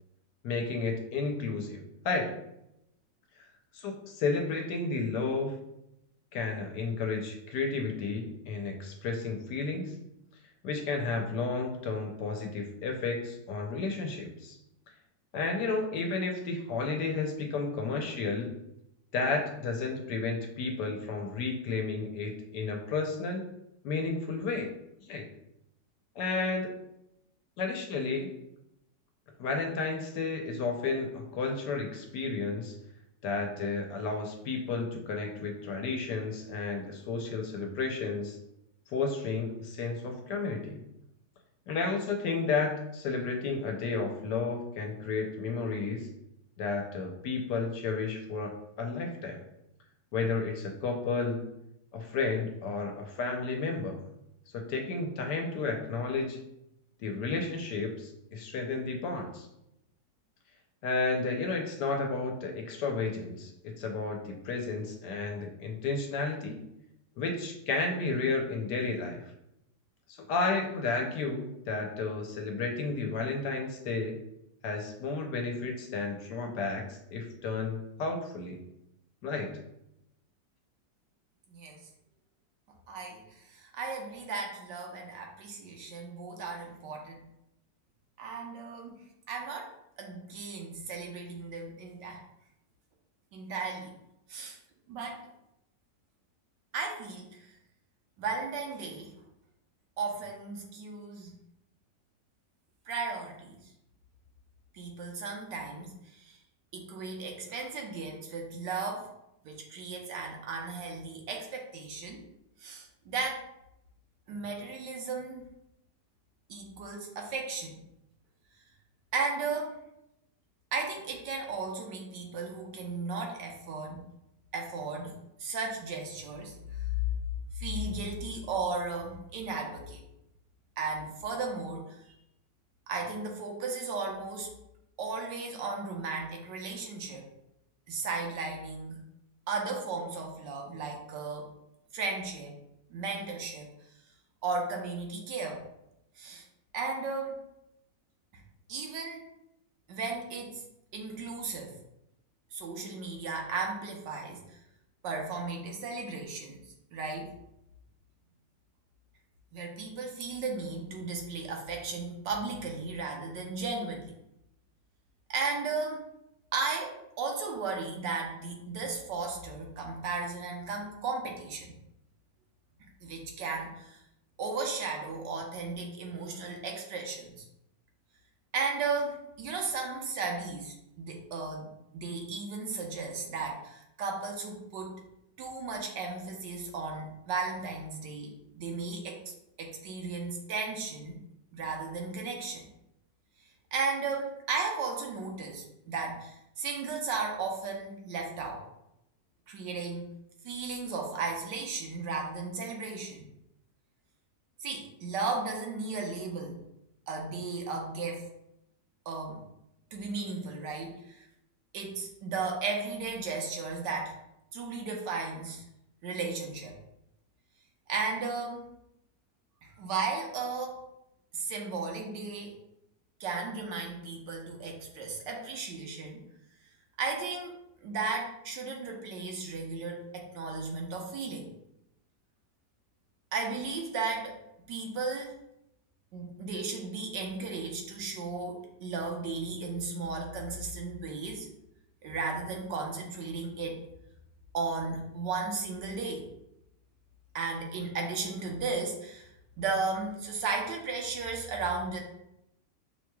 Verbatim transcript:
making it inclusive, right? So, celebrating the love can encourage creativity in expressing feelings, which can have long term positive effects on relationships. And you know, even if the holiday has become commercial, that doesn't prevent people from reclaiming it in a personal, meaningful way. Right. And additionally, Valentine's Day is often a cultural experience that uh, allows people to connect with traditions and social celebrations, fostering a sense of community. And I also think that celebrating a day of love can create memories that uh, people cherish for a lifetime, whether it's a couple, a friend, or a family member. So, taking time to acknowledge the relationships strengthen the bonds. And uh, you know, it's not about uh, extravagance, it's about the presence and intentionality, which can be rare in daily life. So I would argue that uh, celebrating the Valentine's Day has more benefits than drawbacks if done thoughtfully. Right. Yes, I I agree that love and appreciation both are important, and um, I'm not against celebrating them enti- entirely, but I feel Valentine's Day often skews priorities. People sometimes equate expensive gifts with love, which creates an unhealthy expectation that materialism equals affection. And uh, I think it can also make people who cannot afford afford such gestures feel guilty or um, inadequate. And furthermore, I think the focus is almost always on romantic relationship, sidelining other forms of love like uh, friendship, mentorship, or community care. And um, even when it's inclusive, social media amplifies performative celebrations, right? Where people feel the need to display affection publicly rather than genuinely. And um, I also worry that the, this foster comparison and com- competition, which can overshadow authentic emotional expressions. And uh, you know, some studies they, uh, they even suggest that couples who put too much emphasis on Valentine's Day they may ex- experience tension rather than connection. And uh, I have also noticed that singles are often left out, creating feelings of isolation rather than celebration. See, love doesn't need a label, a day, a gift, um, to be meaningful, right? It's the everyday gestures that truly defines relationship. And um, while a symbolic day can remind people to express appreciation, I think that shouldn't replace regular acknowledgement of feeling. I believe that people they should be encouraged to show love daily in small consistent ways rather than concentrating it on one single day. And in addition to this, the societal pressures around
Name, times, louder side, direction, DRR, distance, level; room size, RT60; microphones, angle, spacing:
voice 1, 0.4-2.3 3.4-3.5 3.7-5.6 6.3-10.0 10.6-14.6 15.3-18.6 19.1-23.5 23.8-24.7 25.0-25.3 26.2-26.7 27.6-28.3 29.4-32.8 33.2-38.4 38.9-40.8 41.7-46.1 46.6-49.4 50.1-51.5 51.9-54.0 54.5-56.4 57.0-59.5 60.8-66.6 67.2-69.2 70.1-74.2 74.6-78.6 79.2-79.5, left 4 dB, 75° left, 3 dB, 1.2 m, -32 dB
voice 2, 81.5-81.8 82.9-87.2 88.2-89.7 90.0-92.2 93.3-93.9 94.3-94.6 94.9-95.3 96.7-97.4 98.2-99.1 100.0-101.4 102.9-103.5 104.7-106.4 106.7-109.1 109.4-112.2 112.6-113.5 114.3-115.5 116.5-117.8 119.1-119.8 120.7-124.0 124.5-125.1 125.4-126.5 127.5-130.0 130.8-131.8 132.9-134.5 135.0-137.3 137.9-139.0 139.5-141.5 141.9-142.5 142.9-143.7 144.4-145.7 146.2-146.4 146.7-147.4 148.7-149.2 149.9-150.6 150.9-151.8 152.5-154.4 155.0-156.6 156.9-157.3 159.5-164.1 165.3-166.0 166.5-171.7 173.0-174.0 174.4-177.5 178.5-181.7 181.9-185.0 185.4-189.2 189.6-191.2 191.5-192.6 193.7-198.6 199.5-200.1 200.4-203.3 204.6-206.6 207.1-208.3 209.1-209.4 209.9-211.1 211.7-214.2 214.5-215.6 216.0-216.8 217.9-218.7 219.6-220.8 221.3-222.6 223.2-226.2 227.0-227.5 227.8-231.5 233.3-234.4 234.7-235.4 236.1-241.5 242.0-243.8 244.5-246.3 247.3-249.3 249.6-252.0, right 4 dB, 80° right, 1 dB, 1.4 m, -35 dB
5.7 x 3.0 x 2.2 m, 0.83 s
omnidirectional pair, 1.9 m